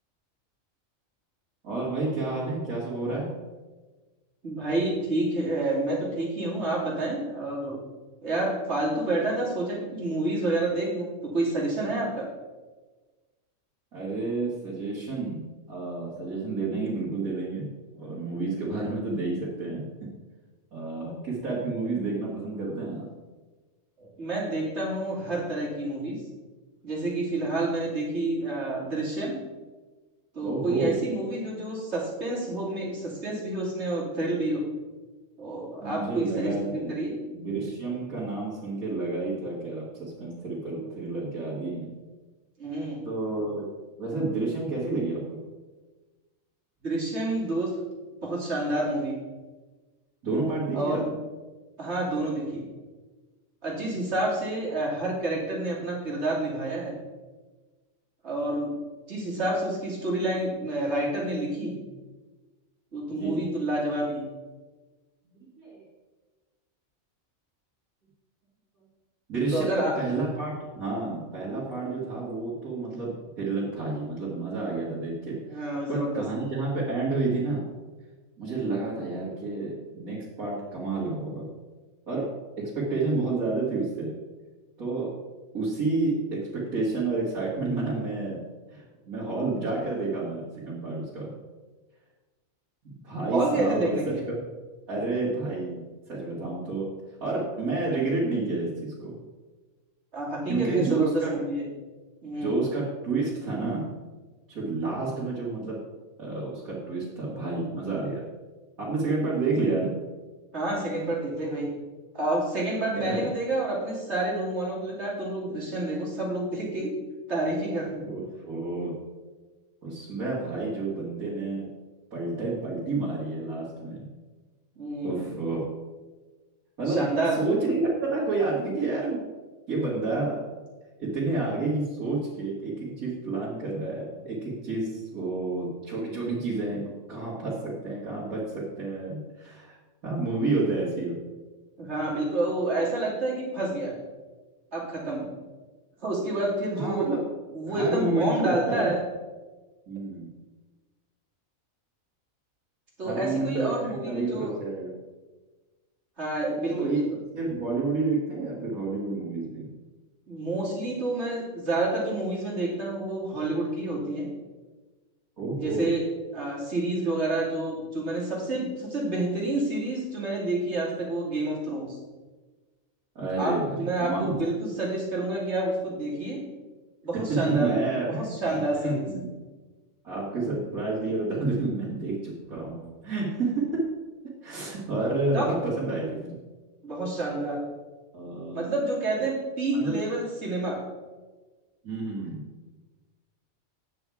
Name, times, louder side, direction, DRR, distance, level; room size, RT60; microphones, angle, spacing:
voice 1, 1.6-3.3 13.9-17.7 18.0-19.9 20.7-23.1 30.4-31.0 35.8-37.0 37.3-41.9 43.0-43.7 44.0-45.4 50.2-51.2 63.1-63.5 65.3-65.8 69.3-77.6 78.4-81.4 82.1-82.3 82.6-84.1 84.8-85.1 85.5-88.4 88.7-91.3 92.8-94.4 94.9-95.8 96.1-96.9 97.2-99.2 100.5-101.3 102.4-103.9 104.5-105.8 106.2-108.2 108.8-109.9 112.9-113.3 118.0-119.0 119.8-121.7 122.1-124.1 125.0-125.6 126.8-127.0 127.3-129.2 129.7-130.4 131.0-136.8 137.1-139.7 140.0-141.2 146.7-147.2 147.7-148.9 149.9-150.3 153.0-155.0 156.7-157.0 157.3-159.7 165.4-165.9 173.2-174.3 177.1-179.3 180.0-183.6 184.4-186.4 188.1-188.7 189.8-190.0 191.8-192.4, right 3 dB, 90° right, -9 dB, 2.6 m, -30 dB
voice 2, 4.4-7.8 8.2-12.3 24.0-26.2 26.8-29.3 30.3-34.6 35.4-36.5 36.9-37.2 42.6-43.1 46.8-47.7 48.2-49.2 50.7-51.1 51.8-52.6 53.6-57.0 58.2-58.7 59.1-61.8 62.9-64.3 69.5-69.9 75.5-76.2 93.3-94.2 100.1-101.6 102.2-102.6 110.5-111.7 112.1-116.9 117.3-118.0 124.8-125.4 126.9-127.3 141.8-143.9 144.7-145.3 146.0-147.1 147.5-149.0 153.0-154.6 156.2-157.0 160.3-164.3 165.6-166.0 166.3-172.0 173.4-176.4 177.0-177.8 178.1-179.1 185.3-185.5 186.8-187.6 188.5-190.8, right 2 dB, 50° right, -5 dB, 3.1 m, -29 dB
9.3 x 7.0 x 4.8 m, 1.3 s
omnidirectional pair, 1.4 m